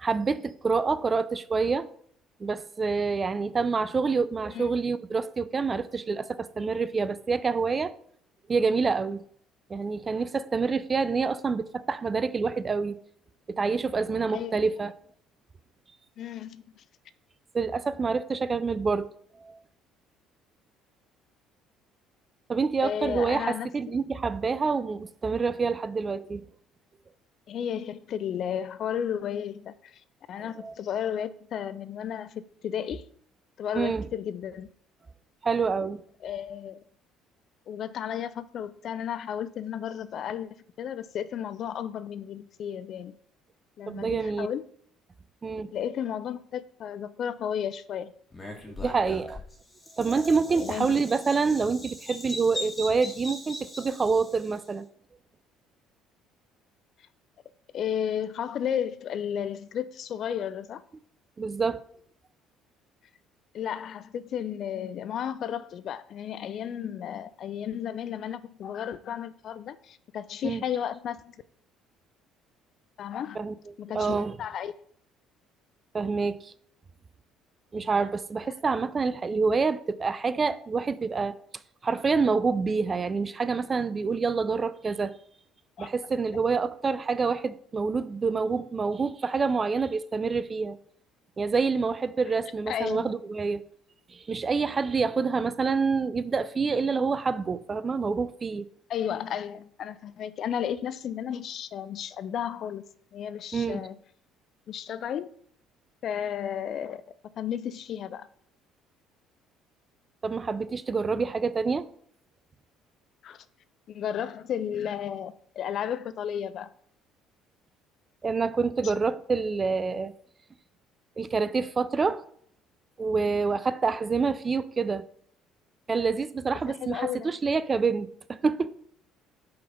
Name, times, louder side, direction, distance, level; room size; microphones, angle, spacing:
voice 1, 0.0-1.9 2.4-7.9 8.5-9.2 9.7-13.0 13.5-14.9 17.5-19.1 19.4-19.6 22.5-26.4 30.4-30.7 33.7-34.1 35.4-36.0 43.9-44.5 45.4-45.7 48.8-49.4 50.0-54.9 61.4-61.8 70.4-70.6 73.4-73.5 73.9-74.4 75.9-76.5 77.7-81.3 81.8-85.2 85.8-90.8 91.4-93.6 94.1-98.7 103.5-103.8 110.2-111.9 118.2-120.1 121.2-122.2 123.0-125.0 125.9-128.7, right 4 dB, 30° right, 0.4 m, -27 dB
voice 2, 14.3-14.6 16.2-16.8 22.8-23.7 27.5-30.0 30.3-33.0 33.6-34.7 36.2-36.8 37.7-43.2 43.8-44.6 45.7-48.1 50.6-50.9 57.7-60.8 63.5-71.3 73.0-73.4 73.8-74.7 85.8-85.9 92.7-93.1 98.9-102.8 103.1-104.0 104.7-105.3 106.0-108.3 113.2-113.4 113.9-116.7 118.8-118.9 126.8-127.3, left 9 dB, 50° left, 0.4 m, -33 dB
Bird vocalization bird call bird song, 48.3-54.6, left 1 dB, 15° left, 1.9 m, -40 dB
5.5 x 3.9 x 5.1 m
figure-of-eight pair, 55°, 0 cm